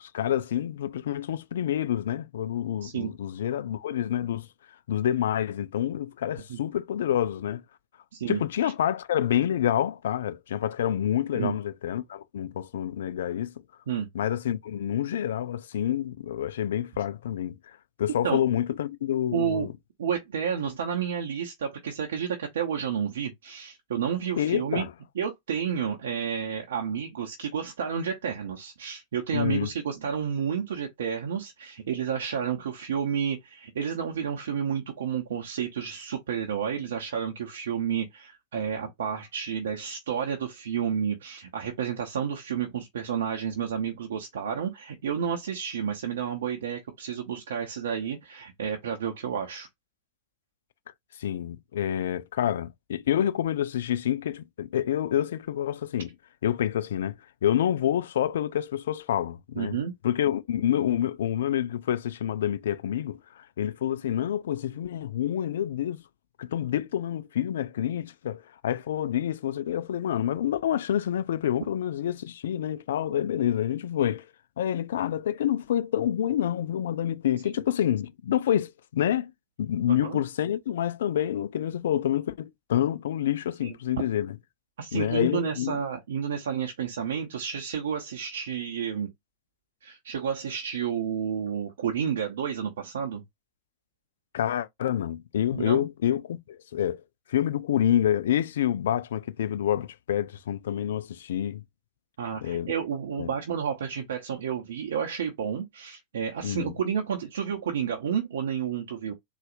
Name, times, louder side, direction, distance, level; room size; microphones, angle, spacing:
voice 1, 0.0-4.5 4.9-7.6 8.3-13.5 14.1-19.7 24.4-24.9 29.3-29.7 51.2-56.1 56.4-59.8 60.0-66.0 66.4-74.3 74.6-79.3 79.6-84.4 84.9-85.8 94.3-97.0 97.3-101.6 102.4-102.7 103.2-103.3 106.4-106.7, left 10 dB, 60° left, 0.3 m, -28 dB
voice 2, 2.8-3.1 6.5-6.6 8.1-8.7 11.3-11.5 13.9-14.1 18.2-18.4 19.3-19.7 20.0-24.8 25.2-49.7 59.6-59.9 79.9-80.2 83.6-83.7 84.8-89.1 89.8-93.2 95.5-95.9 102.2-109.1, right 7 dB, 60° right, 0.7 m, -31 dB
4.0 x 2.4 x 2.5 m
figure-of-eight pair, 90°, 0 cm